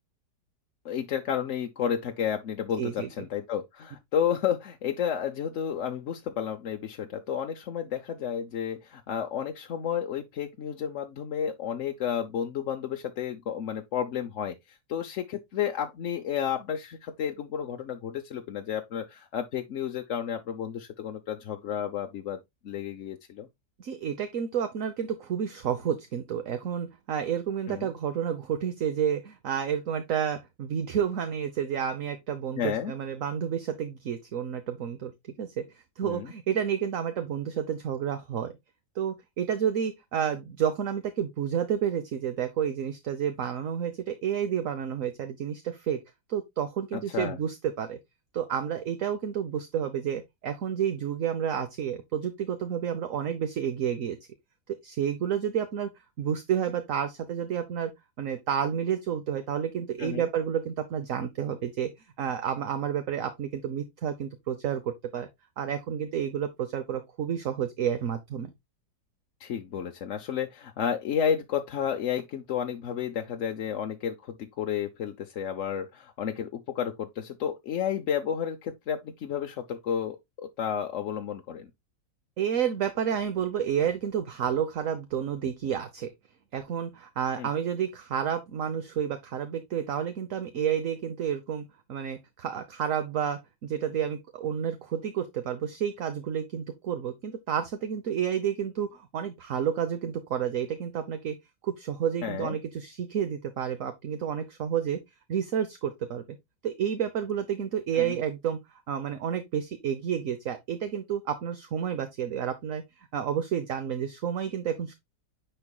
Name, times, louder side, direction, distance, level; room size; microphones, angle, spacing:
voice 1, 0.8-23.5 27.7-27.9 32.6-32.9 36.0-36.3 46.9-47.4 60.0-60.3 69.4-81.7 87.4-87.5 102.2-102.6 107.9-108.2, left 8 dB, 55° left, 0.9 m, -31 dB
voice 2, 2.8-3.3 23.8-35.1 35.4-35.6 36.0-38.5 38.9-46.0 46.3-48.0 48.3-54.2 54.8-55.9 56.2-57.9 58.2-61.9 62.2-65.3 65.6-68.5 82.4-86.1 86.5-101.4 101.6-105.0 105.3-106.2 106.6-108.6 108.9-114.9, right 8 dB, 55° right, 1.1 m, -30 dB
10.0 x 4.5 x 2.2 m
omnidirectional pair, 1.9 m